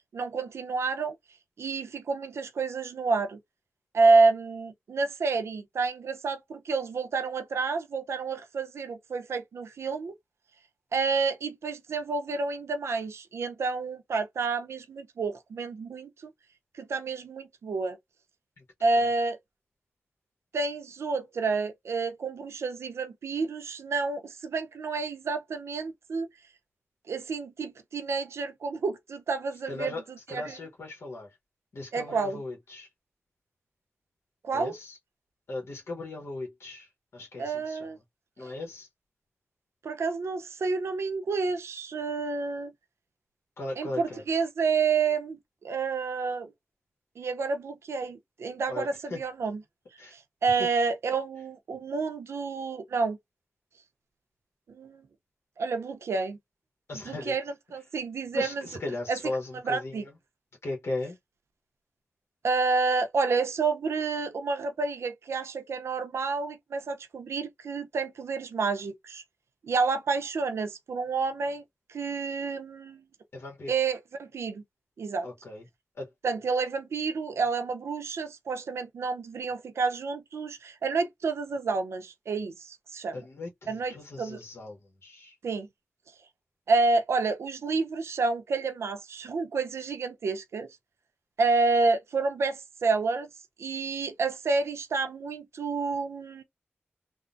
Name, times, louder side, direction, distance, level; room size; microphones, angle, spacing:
voice 1, 0.1-1.2 1.6-3.4 3.9-10.1 10.9-16.3 16.8-18.0 18.8-19.4 20.5-26.3 27.1-29.9 30.3-30.6 31.9-32.4 34.4-34.7 37.4-38.0 38.4-38.5 39.8-42.7 43.8-46.5 47.2-49.6 50.1-53.2 54.7-55.0 55.6-56.4 57.1-58.6 59.1-59.2 59.6-60.0 62.4-69.2 69.6-71.6 71.9-73.0 73.7-74.6 75.0-75.3 76.2-83.2 83.7-84.4 85.4-85.7 86.7-90.7 91.4-93.3 93.6-96.4, right 4 dB, 90° right, 0.6 m, -29 dB
voice 2, 29.7-31.4 31.7-32.9 34.5-35.0 35.5-38.0 38.4-38.9 43.6-44.2 48.7-49.2 50.0-50.1 56.9-57.4 58.3-60.1 60.6-61.2 73.3-73.7 75.2-75.6 75.9-76.1 83.1-85.3, left 2 dB, 75° left, 1.0 m, -37 dB
3.5 x 2.1 x 2.5 m
cardioid pair, 55°, 4 cm